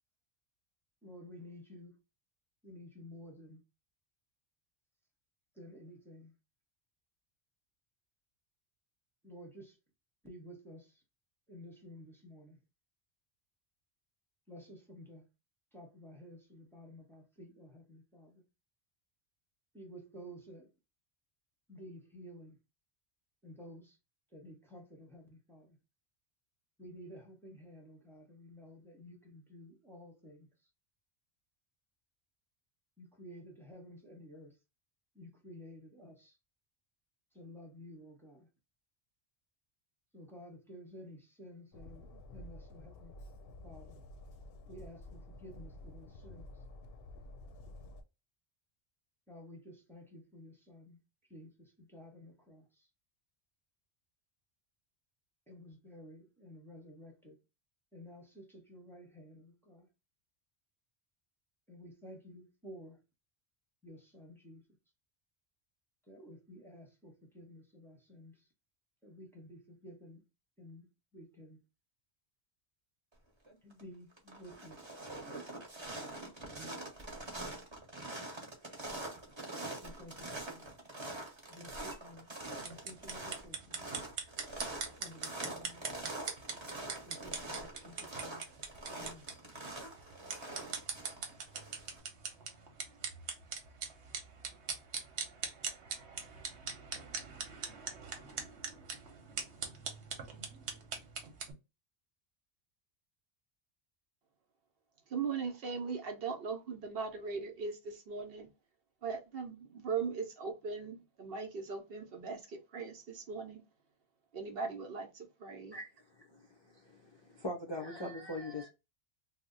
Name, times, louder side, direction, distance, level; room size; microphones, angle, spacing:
voice 1, 1.0-2.0 2.6-3.6 5.5-6.4 9.2-9.8 10.2-11.0 11.5-12.6 14.5-15.3 15.7-18.4 19.7-20.7 21.7-22.6 23.4-24.0 24.3-25.8 26.8-30.5 33.0-34.6 35.1-36.4 37.3-38.5 40.1-43.1 43.6-44.0 44.7-46.6 49.3-51.0 51.3-52.9 55.5-57.4 57.9-59.9 61.7-63.0 63.8-64.7 66.0-68.5 69.0-70.3 70.6-71.6 73.6-74.8 76.6-76.9 79.8-80.7 81.5-82.3 82.6-83.8 85.0-86.1 87.1-88.5 88.9-89.3, equal, ahead, 0.8 m, -53 dB
Train, 41.7-48.0, left 1 dB, 70° left, 0.8 m, -51 dB
sound 1, 73.5-73.8 74.1-92.0, right 2 dB, 25° right, 0.9 m, -44 dB
sound 2, 82.6-101.5, right 5 dB, 85° right, 1.0 m, -42 dB
voice 2, 105.1-108.5 109.0-113.6 114.3-115.8, right 5 dB, 65° right, 0.8 m, -39 dB
voice 3, 115.7-118.7, left 1 dB, 40° left, 0.4 m, -42 dB
2.8 x 2.1 x 3.7 m
omnidirectional pair, 1.1 m